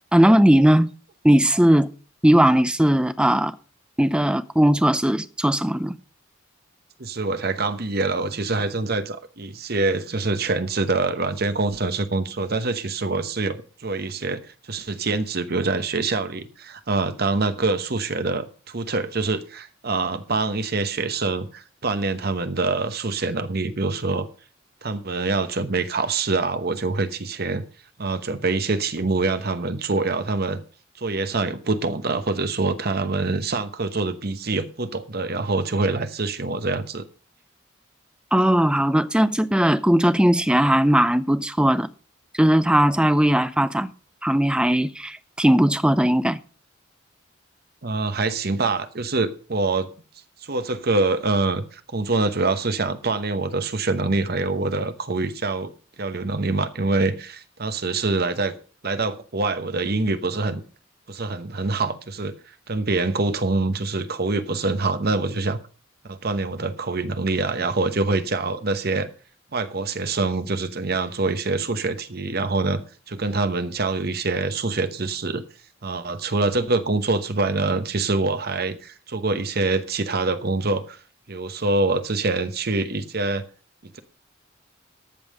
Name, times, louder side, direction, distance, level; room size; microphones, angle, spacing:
voice 1, 0.1-0.9 1.2-1.9 2.2-3.5 4.0-6.0 38.3-41.9 42.4-43.9 44.2-46.4, right 1 dB, 5° right, 0.5 m, -18 dB
voice 2, 7.0-24.3 24.8-27.7 28.0-30.6 31.0-37.0 47.8-49.9 50.4-55.7 56.0-58.5 58.8-60.6 61.1-62.3 62.7-65.6 66.0-69.1 69.5-72.8 73.1-75.4 75.8-81.0 81.3-83.4 83.8-84.0, right 3 dB, 50° right, 1.0 m, -25 dB
13.5 x 5.5 x 6.6 m
head